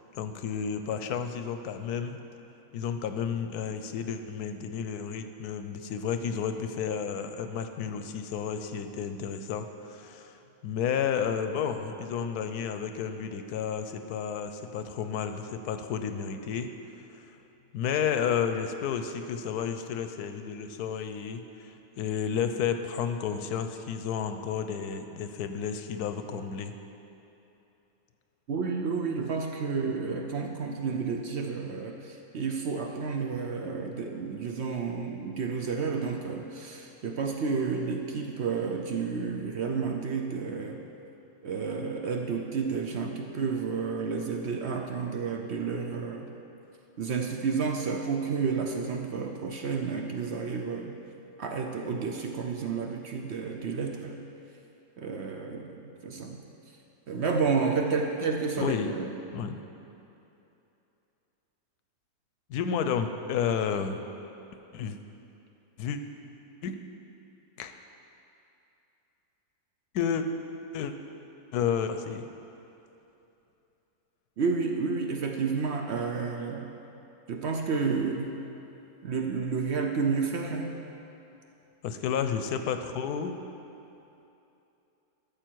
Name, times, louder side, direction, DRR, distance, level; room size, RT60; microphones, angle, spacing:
voice 1, 0.1-2.2 2.7-10.4 10.6-16.7 17.1-17.3 17.7-26.7 58.6-59.0 59.3-59.6 62.5-64.0 64.7-65.0 65.8-66.0 66.6-66.8 67.6-67.7 69.9-70.2 70.7-70.9 71.5-72.2 81.8-83.4, left 7 dB, 85° left, 8 dB, 1.2 m, -31 dB
voice 2, 28.5-40.8 41.4-46.3 47.0-51.0 51.4-54.2 55.0-56.4 57.1-59.1 74.4-76.7 77.3-78.4 79.0-80.7, right 5 dB, 55° right, 2 dB, 0.8 m, -31 dB
12.5 x 7.0 x 4.6 m, 2.8 s
omnidirectional pair, 1.6 m